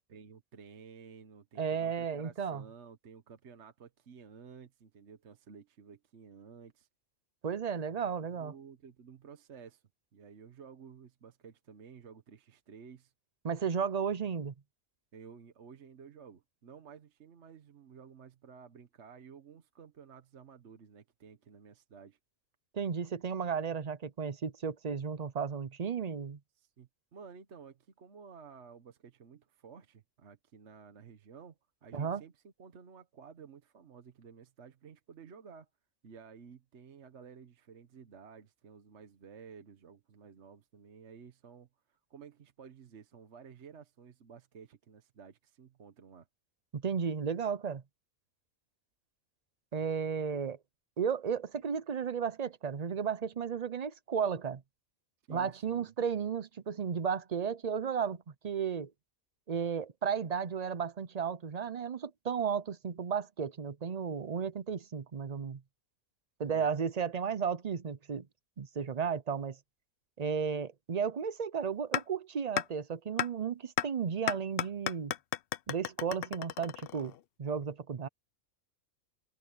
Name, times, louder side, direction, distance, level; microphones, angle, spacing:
voice 1, 0.1-6.9 7.9-9.8 10.1-13.1 15.1-22.2 26.6-35.7 36.0-46.3 55.3-55.9 66.5-66.7, right 6 dB, 60° right, 1.4 m, -53 dB
voice 2, 1.6-2.6 7.4-8.5 13.4-14.5 22.7-26.4 31.9-32.2 46.7-47.8 49.7-50.6 51.0-54.6 55.3-58.9 59.5-65.6 66.4-68.3 68.6-69.6 70.2-75.1 75.7-77.1 77.4-78.1, right 6 dB, 40° right, 0.6 m, -34 dB
sound 1, 71.9-72.0 72.6-72.7 73.2-73.3 73.8-73.9 74.3-77.2, left 11 dB, 65° left, 0.6 m, -32 dB
omnidirectional pair, 1.4 m